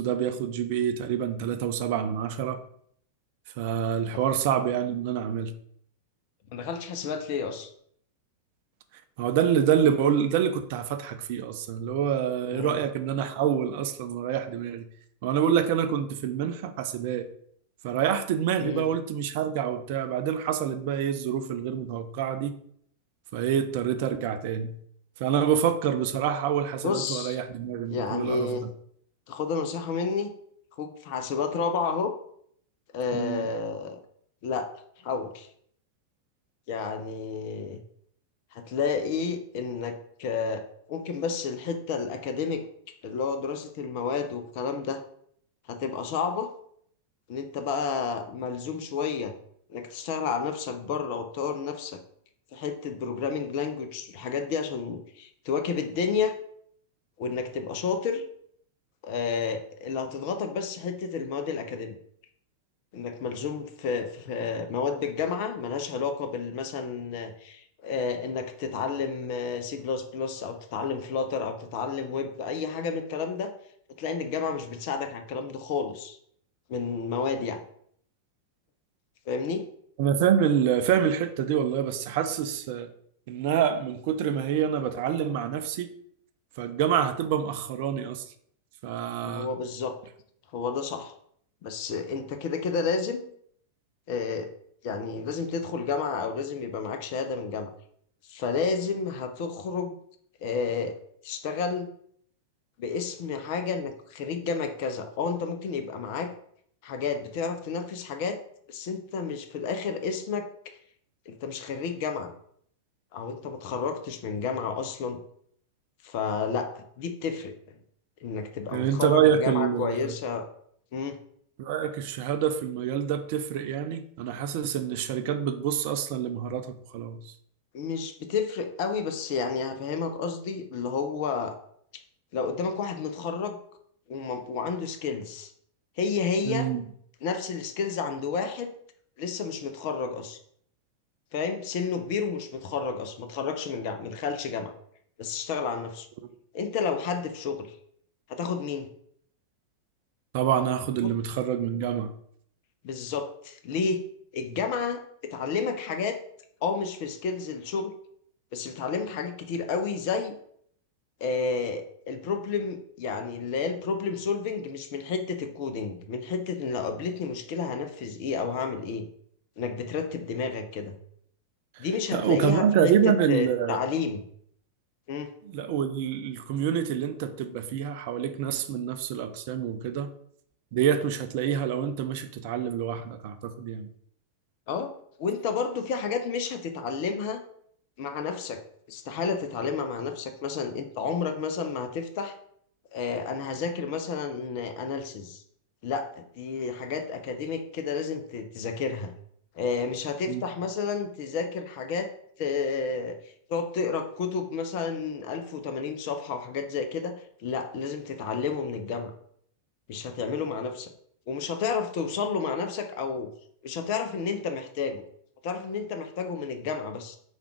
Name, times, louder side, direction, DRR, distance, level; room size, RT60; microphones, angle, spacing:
voice 1, 0.0-2.6 3.6-5.5 9.2-14.9 15.2-17.3 17.8-22.6 23.3-24.8 25.2-28.6 33.1-33.5 80.0-82.9 83.3-85.9 86.6-88.2 88.8-89.5 118.7-120.1 121.6-127.3 136.5-136.8 150.3-152.1 171.8-171.9 172.1-173.8 175.4-180.1 180.7-183.9 200.3-200.4, right 9 dB, 50° right, 10 dB, 0.3 m, -27 dB
voice 2, 6.5-7.7 12.5-12.8 18.6-18.9 26.8-27.4 27.9-28.7 29.3-30.3 30.8-32.1 32.9-34.0 34.4-34.7 35.0-35.5 36.7-37.8 38.5-40.6 40.9-42.6 43.0-45.0 45.7-46.5 47.3-49.3 49.7-52.0 52.5-56.3 57.2-58.2 59.0-62.0 62.9-73.5 74.0-76.2 76.7-77.6 79.3-79.6 89.2-90.0 90.5-91.1 91.6-93.3 94.1-94.5 94.8-97.7 98.3-100.0 100.4-100.9 101.2-101.9 102.8-106.3 106.8-108.4 108.7-110.5 111.3-112.3 113.1-115.2 116.0-117.5 118.2-120.4 120.9-121.2 127.7-131.6 132.3-133.6 134.1-135.5 136.0-136.7 137.2-138.7 139.2-140.4 141.3-144.7 145.2-146.1 146.5-147.7 148.3-148.9 151.0-151.1 152.8-154.0 154.3-156.2 156.6-157.9 158.5-160.3 161.2-169.1 169.6-171.0 171.8-174.2 175.1-175.3 184.7-184.9 185.2-187.4 188.0-188.6 188.9-192.3 192.9-195.4 195.8-199.1 199.5-202.1 202.4-207.1 207.4-209.1 209.9-210.9 211.3-213.3 213.6-215.0 215.4-217.2, left 5 dB, 45° left, 7 dB, 0.5 m, -31 dB
3.4 x 2.4 x 4.4 m, 0.66 s
figure-of-eight pair, 90°, 0 cm